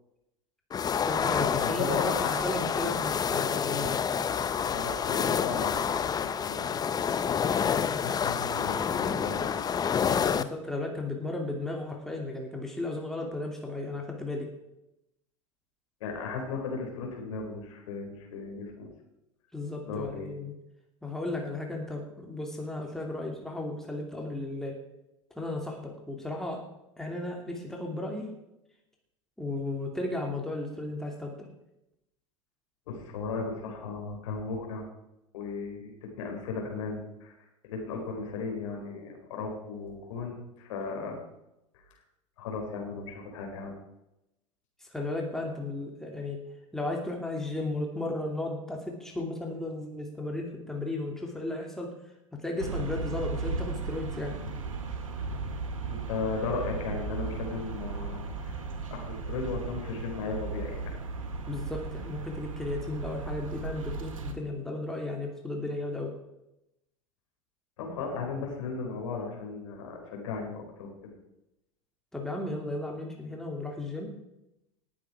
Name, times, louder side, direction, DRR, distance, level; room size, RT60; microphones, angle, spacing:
sound 1, 0.7-10.4, left 7 dB, 25° left, 0.7 m, -28 dB
voice 1, 1.1-4.0 10.3-14.5 19.5-20.5 21.0-24.8 25.4-26.6 27.0-28.3 29.4-31.5 44.8-46.4 46.7-51.9 52.3-54.4 61.5-66.1 72.1-74.1, left 2 dB, 5° left, 0 dB, 2.7 m, -34 dB
voice 2, 1.6-2.5 2.8-2.9 4.7-6.9 8.0-9.7 16.0-18.9 19.8-20.3 32.9-34.9 35.3-37.3 37.6-41.2 42.4-43.8 55.8-58.6 58.9-60.8 67.8-70.9, left 4 dB, 65° left, 0 dB, 4.5 m, -36 dB
sound 2, 52.6-64.3, right 4 dB, 80° right, 1.7 m, -36 dB
18.5 x 7.6 x 4.9 m, 0.89 s
figure-of-eight pair, 85°, 17 cm